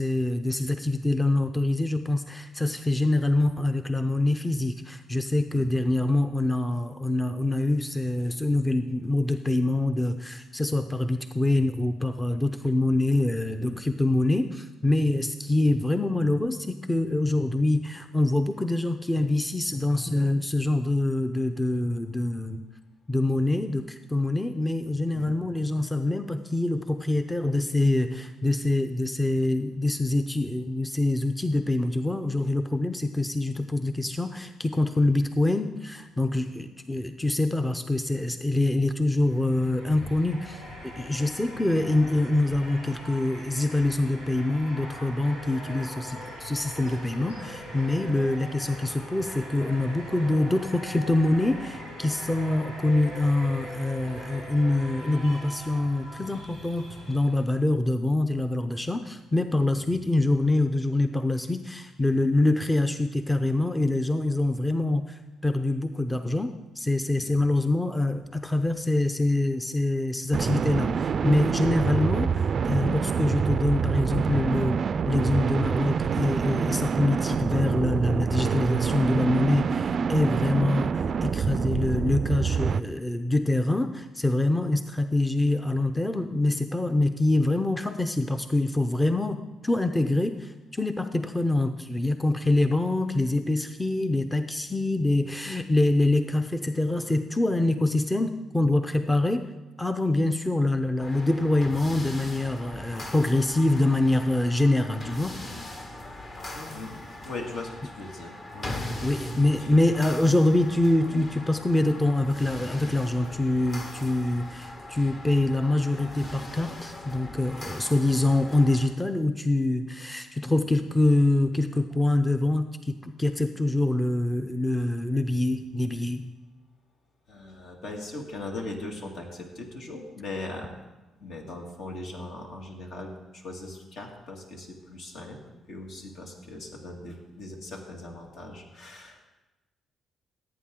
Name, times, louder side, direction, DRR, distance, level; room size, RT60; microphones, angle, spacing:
voice 1, 0.0-22.6 23.1-99.5 99.8-105.3 109.0-126.3, left 2 dB, 10° left, 8 dB, 0.6 m, -25 dB
sound 1, 39.1-57.6, equal, 85° left, 4.9 m, -41 dB
sound 2, 70.3-82.8, right 6 dB, 50° right, 0.3 m, -26 dB
sound 3, 101.0-118.9, left 1 dB, 40° left, 1.6 m, -40 dB
voice 2, 106.5-108.7 109.0-109.2 109.6-109.7 127.3-130.8 131.2-135.4 135.7-139.2, left 2 dB, 70° left, 1 dB, 2.1 m, -39 dB
16.0 x 8.5 x 3.8 m, 1.1 s
cardioid pair, 90°, 0 cm